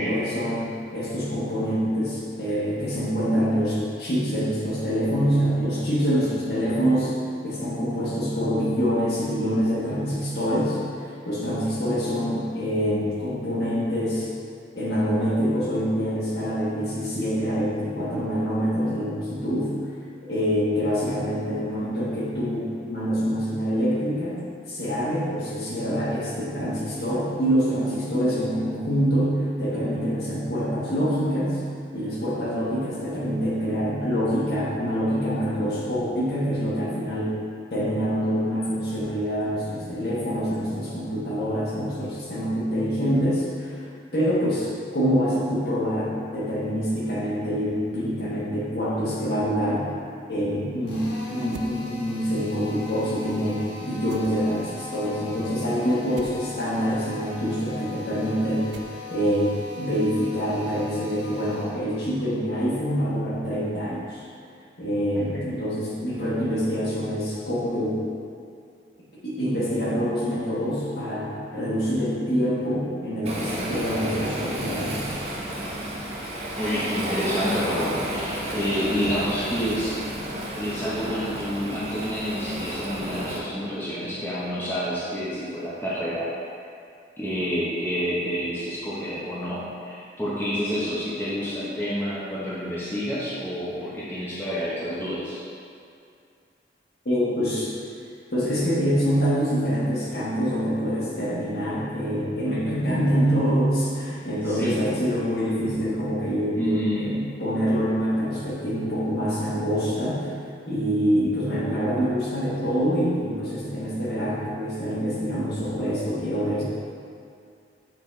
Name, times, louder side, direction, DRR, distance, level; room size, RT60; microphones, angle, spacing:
voice 1, 0.0-7.2 7.4-10.8 11.2-14.3 14.7-19.7 20.2-24.4 24.7-31.6 31.9-37.4 37.7-43.8 44.1-49.9 50.3-58.8 59.1-64.2 64.8-68.0 69.2-75.1 97.0-97.7 98.3-110.3 110.7-116.6, equal, 55° left, -7 dB, 1.4 m, -25 dB
Drill, 50.8-61.9, left 2 dB, 85° left, 1.4 m, -40 dB
sound 1, 51.5-51.8 54.1-54.6 56.2-56.4 58.7-59.3, right 5 dB, 85° right, 0.4 m, -43 dB
voice 2, 65.1-65.5 76.2-76.3 76.6-80.0 80.5-86.3 87.2-95.4 104.4-104.8 106.5-107.1, equal, 10° left, -10 dB, 0.9 m, -28 dB
Waves surf, 73.2-83.4, right 1 dB, 35° right, 0.7 m, -32 dB
7.2 x 4.2 x 3.2 m, 2.4 s
head